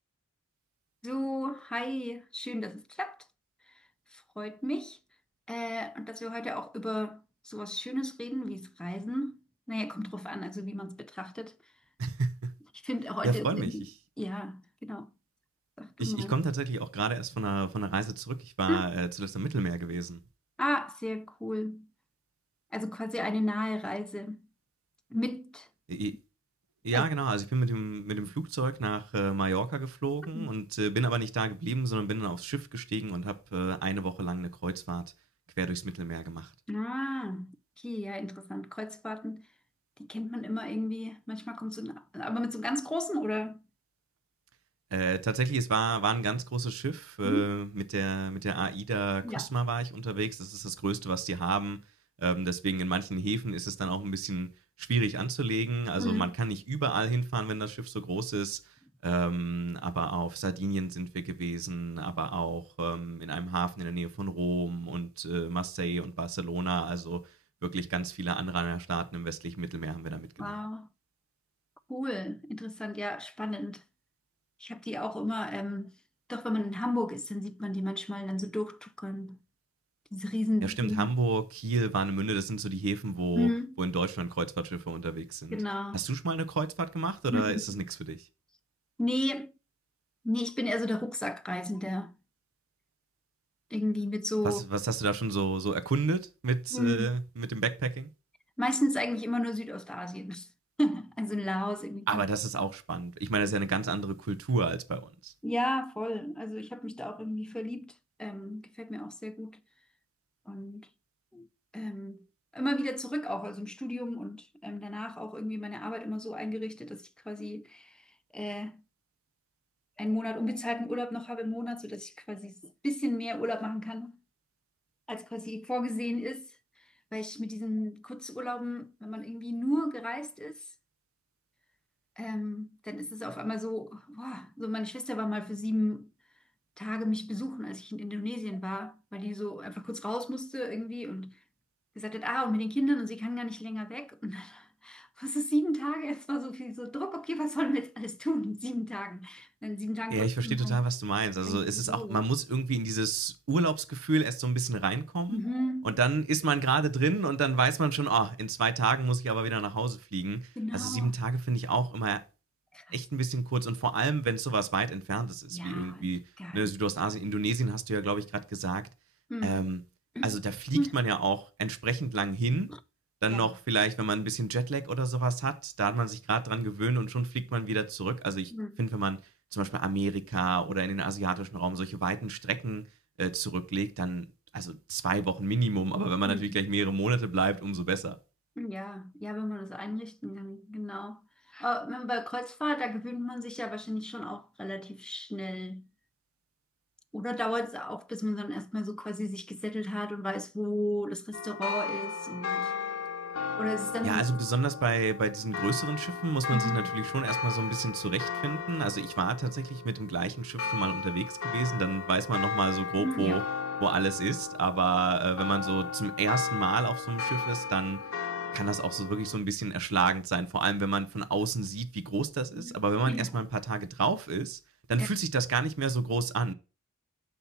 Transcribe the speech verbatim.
So, hi, schön, dass es klappt. Freut mich. Äh, und dass wir heute auch über sowas Schönes reden, wie es Reisen. Naja, kommt drauf an, also wie man es betrachtet. Ich finde, Ja, heute ist freut mich. irgendwie, Ich, ja, genau. Sag du ich, ich mal. komme tatsächlich auch gerade erst von einer, von einer Reise zurück. Ich Hm. war äh, zuletzt am Mittelmeer gewesen. Ah, sehr cool. Also quasi eine nahe Reise mit, I- Ja, also, genau. Also ich bin mit dem, mit dem Flugzeug nach äh, Mallorca geflogen und äh, bin aber nicht da geblieben, sondern bin dann aufs Schiff gestiegen und habe äh, eine Woche lang eine Kreuzfahrt quer durchs Mittelmeer gemacht. ah, okay, ja, interessant. Kreuzfahrten, die kennt man immer irgendwie. Manchmal kommt so ein, aber mit so einem ganz großen, oder? Äh, tatsächlich, es war, war ein ganz großes Schiff. Hm? Äh, mit der, mit der AIDA Ja. Cosma war ich unterwegs. Das ist das Größte, was die haben. Ähm, deswegen in manchen Häfen ist es dann auch ein bisschen schwierig anzulegen. Also man Hm. kann nicht überall hinfahren, wenn das Schiff so groß ist. Ähm, aber auf Sardinien sind wir gewesen, aber auch ähm, in einem Hafen in der Nähe von Rom und äh, Marseille und Barcelona. Also wirklich ganz viele Anrainerstaaten im westlichen Mittelmeer haben wir da mitgenommen. Wow. Cool, interessant, ja, spannend. Ich habe die auch immer, ähm, doch wenn man in Hamburg ist, dann sieht man die manchmal dann so durchtuckern. Diese Ja, riesen stimmt. Dinge. Hamburg, Kiel, Warnemünde, das sind so die Häfen, wo, Hm, wo in Deutschland Kreuzfahrtschiffe unterwegs sind. genau. Hast du schon mal eine Kreuzfahrt gemacht oder ist Mhm. das nichts für dich? Nee, nee, ich bin eher so der Rucksackreisende. Irgendwie mit Was, so, was hast du da schon so, so erkundet mit, hm, äh, mit dem Backpacking? meistens eigentlich immer nur Südostasien. Also in Laos irgendwie. Aber das ist auch spannend. Ich meine, das ist ja eine ganz andere Kultur als bei uns. Ja, voll. Also ich habe mich da auch irgendwie verliebt. Ähm, gefällt mir auch sehr gut. Und ähm, immer wieder zurück auch, also im Studium und ähm, danach auch irgendwie meine Arbeit immer so eingerichtet, dass ich quasi äh, einen Monat unbezahlten Urlaub noch habe im Monat, sodass ich quasi ein bisschen mehr Urlaub machen kann, als quasi vorgesehen ist. Weil ich mit diesen Kurzurlauben, wenn man irgendwie nur gereist ist, ähm, dann ist es auf einmal so, boah, so meine Schwester war mal für sieben Tage mich besuchen, als ich in Indonesien war, weil die so einfach kurz raus musste irgendwie und gesagt hat, ah, und mit den Kindern und sie kann gar nicht länger weg. Und dann, was ist sieben Tage? Es war so viel so Druck, okay, was sollen wir jetzt alles tun in sieben Tagen? In sieben Tagen Ja, ich verstehe total, trotzdem was du meinst. Also es ist auch, man so. muss irgendwie in dieses Urlaubsgefühl erst so ein bisschen reinkommen Mhm, und dann ist man gerade drin und dann weiß man schon, oh, in zwei Tagen muss ich aber wieder nach Hause fliegen. Also sieben genau. Tage finde ich auch immer echt ein bisschen kurz und vor allem, wenn es sowas weit entferntes ist, wie Ja, irgendwie ne, geil. Südostasien, Indonesien hast du ja, glaube ich, gerade gesagt. Hm. Ähm, also da fliegt man ja auch entsprechend lang hin. Dann Ja. noch vielleicht, wenn man ein bisschen Jetlag oder sowas hat, da hat man sich gerade dran gewöhnt und schon fliegt man wieder zurück. Also ich Hm. finde, wenn man zum Beispiel Amerika oder in den asiatischen Raum solche weiten Strecken äh, zurücklegt, dann also zwei Wochen Minimum, aber wenn man natürlich Hm. gleich mehrere Monate bleibt, umso besser. Ja, ja, wenn man das einrichten kann, genau. Aber wenn man bei Kreuzfahrt, da gewöhnt man sich ja wahrscheinlich schon auch relativ schnell. Oder dauert es auch, bis man dann erstmal so quasi sich gesettelt hat und weiß, wo das Restaurant ist und oder ist es Ja, also dann. besonders bei, bei diesen größeren Schiffen muss man sich Mhm. natürlich schon erstmal so ein bisschen zurechtfinden. Also ich war tatsächlich mit dem gleichen Schiff schon mal unterwegs gewesen, dann weiß man nochmal so grob, wo, Ja. wo alles ist. Aber äh, wenn man so zum ersten Mal auf so einem Schiff ist, dann kann das auch so wirklich so ein bisschen erschlagend sein. Vor allem, wenn man von außen sieht, wie groß das ist. Aber wenn man Ja. erstmal ein paar Tage drauf ist, dann Ja. fühlt sich das gar nicht mehr so groß an.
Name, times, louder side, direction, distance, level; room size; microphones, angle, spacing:
voice 1, 1.0-3.2 4.1-5.0 5.5-9.4 9.7-11.6 12.8-13.9 14.2-15.1 15.8-16.3 18.7-18.9 20.6-21.9 22.7-24.5 25.1-25.7 26.9-27.0 30.3-30.5 36.7-39.5 40.0-43.6 47.2-47.5 49.2-49.5 56.0-56.3 70.4-70.9 71.9-73.8 74.6-76.0 76.3-79.4 80.1-81.1 83.3-83.8 85.5-86.0 87.3-87.8 89.0-89.5 90.2-92.1 93.7-94.6 96.7-97.1 98.6-100.5 100.8-102.3 102.6-102.7 103.4-103.5 105.4-107.9 108.2-109.6 110.5-110.9 111.3-111.5 111.7-112.3 112.5-117.9 118.3-118.8 120.0-124.2 125.1-126.5 127.1-130.6 132.2-136.1 136.8-141.4 142.0-150.8 151.4-152.2 155.3-156.0 160.6-161.2 162.7-163.0 165.5-166.1 166.4-166.7 169.3-169.6 170.2-170.4 170.7-171.0 172.7-172.8 173.3-173.4 178.5-178.7 186.2-186.6 188.6-191.2 191.5-195.9 197.1-202.7 203.6-204.2 206.5-206.9 213.0-213.4 222.5-222.8 223.0-223.3 225.0-225.1, left 1 dB, 5° left, 0.3 m, -34 dB
voice 2, 12.0-12.5 13.2-13.7 16.0-20.2 25.9-26.1 26.8-35.0 35.6-36.5 44.9-51.8 52.2-54.5 54.9-58.6 59.0-67.2 67.6-70.6 80.6-83.5 83.8-85.6 85.9-88.2 94.4-98.1 102.1-105.3 150.1-155.4 155.8-160.4 160.7-162.2 162.9-166.2 166.5-168.8 169.4-169.8 170.2-172.7 173.2-178.5 178.8-179.2 179.5-182.8 183.2-184.2 184.5-188.2 204.0-213.4 213.8-218.0 218.5-224.6 224.9-226.5, right 4 dB, 70° right, 0.6 m, -30 dB
sound 1, 201.3-219.4, left 6 dB, 80° left, 0.9 m, -35 dB
5.3 x 4.2 x 5.7 m
head